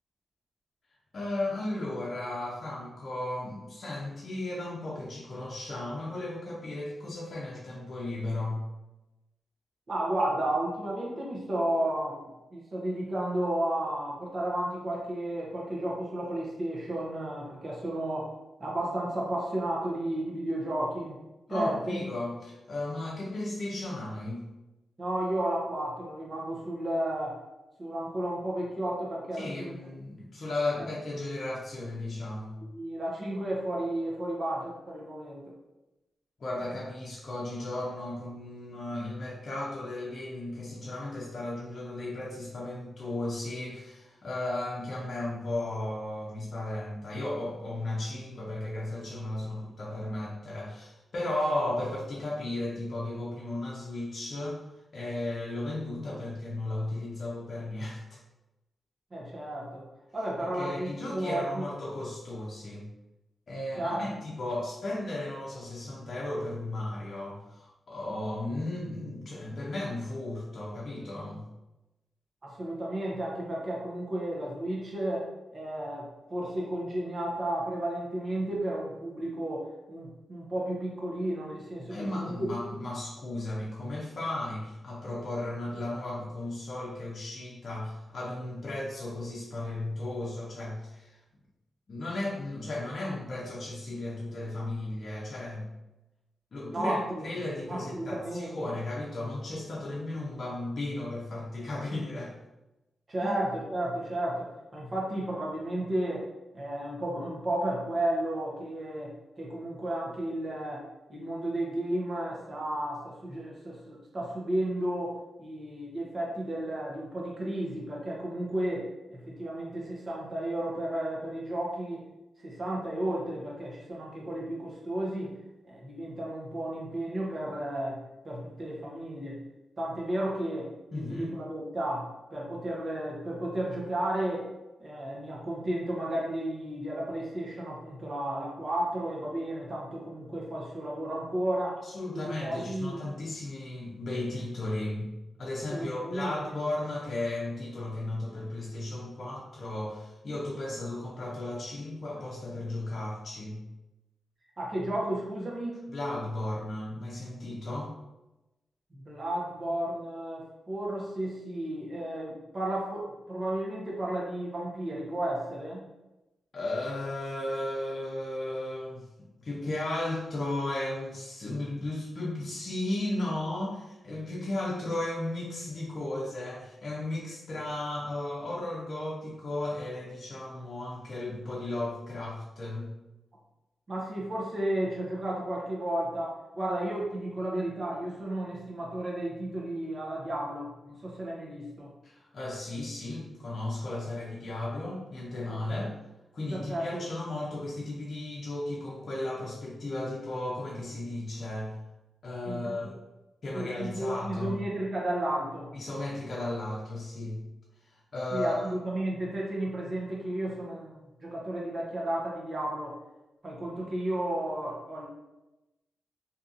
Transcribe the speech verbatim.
Eh, allora, Franco, senti, è da un po' che ci conosciamo e volevo capire che cosa fai nel tempo libero. Ma guarda, ultimamente mi sto, mi sto dedicando a portare avanti qualche, qualche gioco sulla PlayStation eh, perché sono abbastanza appassionato di, di videogiochi. Oh, Te, te- figo. Eh, ma che PlayStation hai? no, io ho la quattro, rimango sul, sul ancora un po' vecchiotto perché la Sì, cinque, mm, sulla eh, vecchia generazione, diciamo. la cinque è fuori, è fuori budget per il momento. Guarda, capisco oggigiorno con eh, il mercato del gaming che sinceramente sta raggiungendo dei prezzi spaventosi, eh, anche a me un po' mi spaventa. Io ho, ho una cinque perché grazie al cielo me la sono potuta permettere, però per farti capire, tipo avevo prima una Switch e l'ho venduta perché non la utilizzavo per niente, Eh certo. Vabbè, però perché la i Switch giochi erano più... molto costosi. Eh, a me Certo. tipo spendere, non lo so, sessanta euro per un Mario, oh, mm, cioè, per me è un furto, capito? Assolutamente, anche perché comunque la Switch è forse congegnata prevalentemente per un pubblico un, un po' più piccolino, nel senso Eh, che ma, comunque ma- ma scusami, come fai a proporre una- la nuova console che è uscita ad un prezzo così spaventoso? Cioè, non è, cioè, non è un prezzo accessibile a tutte le famiglie, cioè, lo- no, pure nel assolut- trailer di assolutamente. presentazione, capito? Non c'è stato nemmeno un bambino per farti capire. Certo, certo, certo, ma infatti probabilmente è un po', un po' per quello che, che comunque anche il, il mondo del game sta, sta, sugge- sta- sta subendo i- gli effetti del- di un po' di crisi, perché comunque effettivamente sessanta euro per, per i giochi, sessanta e oltre, perché ci sono anche quelli più costosi, eh, diventano un po' un impegno per, eh, per tutte le famiglie. Tant'è vero che io ti dico Mhm. la verità per poter, per poter giocare eh, mi accontento magari dei- della PlayStation, appunto la, la quattro e va bene, tanto comunque fa il suo lavoro ancora e i Assolutamente, ci sono giochi tantissimi bei titoli. Ad esempio, assolutamente. Bloodborne, che è un titolo che è nato per PlayStation quattro. Io, tu pensa, ho comprato la cinque apposta per giocarci. A che gioco, scusami? Bloodborne, mai sentito? Bloodborne, forse sì, eh, parla fo- probabilmente parla di vampiri, può essere? Eh, più che altro è un... s- Sì, no? Eh, Più che altro è un mix di cose. È un mix tra eh, horror gotico e diciamo anche un po' di Lovecraft. Ma sì, forse ci ho giocato qualche volta. Guarda, io ti dico la verità, io sono un estimatore dei titoli alla Diablo, non so se l'hai mai visto. Eh, sì, sì, conosco la saga di Diablo, niente male. Quindi ti Perfetto. piacciono molto questi tipi di giochi con quella prospettiva tipo, come che si dice? Tipo, Eh, piano tipo realizzato. isometrica dall'alto. Isometrica dall'alto, sì. Sì, Eh, assolutamente. Te tieni presente che io sono un giocatore di vecchia data di Diablo. Fai conto che io ho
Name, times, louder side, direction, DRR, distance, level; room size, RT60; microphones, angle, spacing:
voice 1, 1.1-8.6 21.5-24.5 29.4-32.6 36.4-54.6 54.9-58.2 60.4-62.9 63.5-71.5 81.9-91.2 91.9-95.7 96.5-102.4 103.2-103.3 130.9-131.4 141.8-145.1 145.4-153.6 155.9-158.0 166.5-169.1 169.4-182.9 192.0-195.9 196.3-201.8 202.2-202.9 203.4-204.6 205.7-207.4 207.8-208.7, left 2 dB, 60° left, -4 dB, 0.5 m, -35 dB
voice 2, 9.9-18.3 18.6-21.2 21.5-22.0 25.0-27.4 27.8-29.8 30.8-30.9 32.7-35.4 59.1-59.8 60.1-61.7 63.8-64.2 72.4-82.5 96.7-97.2 97.7-98.6 103.1-106.3 106.5-122.1 122.4-125.3 125.6-129.4 129.8-134.5 134.8-141.8 142.1-143.0 145.7-146.5 154.6-155.8 158.9-165.8 183.9-191.9 195.5-195.8 196.5-197.1 202.4-202.9 203.5-205.7 208.3-212.9 213.4-215.1, right 1 dB, 50° right, -3 dB, 0.9 m, -33 dB
2.7 x 2.3 x 2.5 m, 0.98 s
supercardioid pair, 45°, 0 cm